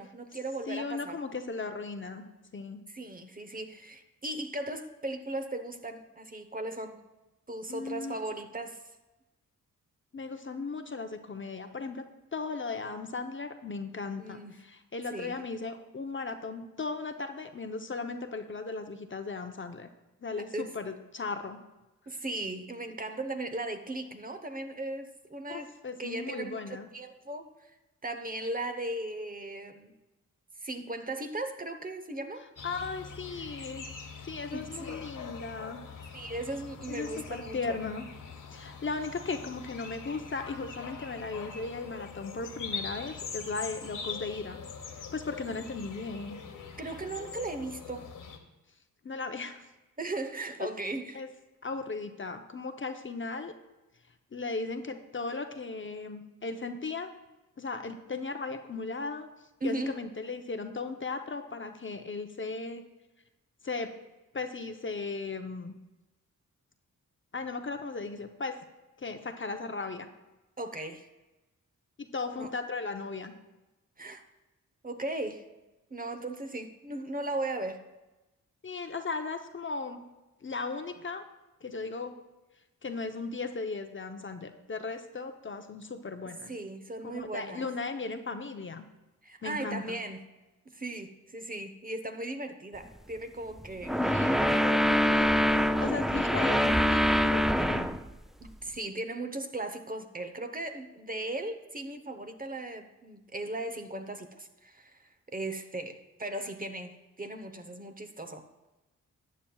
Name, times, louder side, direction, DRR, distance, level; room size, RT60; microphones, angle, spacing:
voice 1, 0.0-1.2 2.9-7.0 7.5-8.8 14.2-14.6 15.1-15.4 20.5-20.7 22.1-25.7 26.0-27.7 28.0-30.0 30.6-32.4 34.5-35.0 36.1-37.8 46.8-48.1 50.0-51.2 59.6-60.0 70.6-71.1 72.3-72.5 74.0-74.2 74.8-75.5 75.9-77.8 86.5-87.7 89.2-90.2 90.7-94.0 94.3-94.6 98.4-108.5, right 2 dB, 25° right, 7 dB, 0.9 m, -37 dB
voice 2, 0.7-2.2 2.5-2.8 7.7-8.2 10.1-12.0 12.3-19.9 20.2-21.6 25.5-26.9 32.6-33.9 34.2-35.8 36.9-38.0 38.5-44.6 44.9-46.4 49.0-49.6 50.6-50.7 51.1-51.3 51.6-53.5 54.3-57.1 57.6-59.3 59.6-62.8 63.6-63.9 64.3-65.7 67.3-68.6 69.0-70.1 72.0-73.3 78.6-80.1 80.4-81.2 81.6-82.1 82.8-86.5 87.0-88.9 89.4-90.0 93.9-95.3 95.5-97.9, left 4 dB, 35° left, 6 dB, 0.8 m, -37 dB
sound 1, 32.6-48.4, left 5 dB, 70° left, 1.2 m, -43 dB
sound 2, 93.6-98.1, equal, ahead, 0.3 m, -25 dB
14.5 x 9.3 x 2.3 m, 1.1 s
cardioid pair, 65°, 33 cm